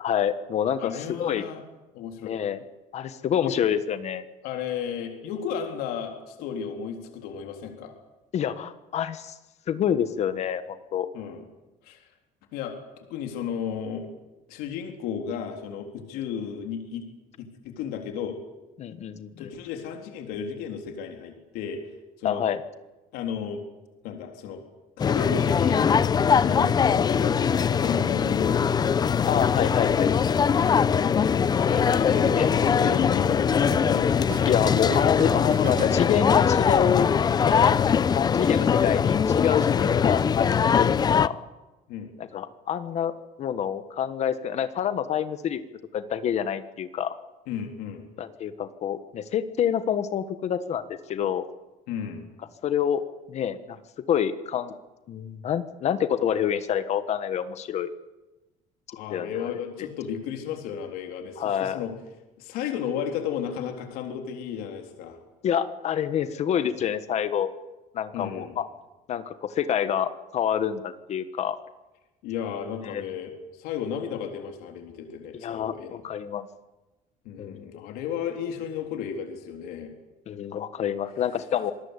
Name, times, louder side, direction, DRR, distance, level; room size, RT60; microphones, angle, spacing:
voice 1, 0.0-0.9 1.2-1.4 2.2-2.6 2.9-4.2 8.3-9.3 9.7-11.1 18.8-19.5 22.2-22.6 26.4-26.6 29.3-30.3 32.3-32.5 34.4-37.1 37.4-40.5 40.8-41.3 42.2-45.6 45.9-47.1 48.2-51.4 52.6-53.0 53.3-53.8 54.1-54.7 55.1-57.9 59.1-59.5 61.4-61.8 65.4-67.5 67.9-68.6 69.1-71.6 72.9-73.0 75.4-76.5 77.4-77.7 80.3-81.7, left 9 dB, 45° left, 11 dB, 1.3 m, -27 dB
voice 2, 0.8-1.6 1.9-2.3 3.4-3.6 4.4-7.9 11.1-11.5 11.8-12.0 12.5-14.1 14.5-17.1 17.4-18.4 19.4-21.8 22.2-22.5 23.1-23.6 24.0-24.6 25.0-25.8 26.4-27.4 27.7-29.1 31.5-34.1 37.8-38.0 41.9-42.1 47.5-48.0 51.9-52.3 58.9-61.9 62.4-65.2 68.1-68.6 72.2-76.0 77.3-79.9, left 7 dB, 90° left, 4 dB, 3.7 m, -34 dB
sound 1, 25.0-41.3, left 7 dB, 25° left, 0.7 m, -22 dB
sound 2, 33.7-34.5 34.8-36.5, right 11 dB, 80° right, 1.7 m, -38 dB
26.0 x 20.5 x 8.3 m, 1.1 s
cardioid pair, 145°, 15 cm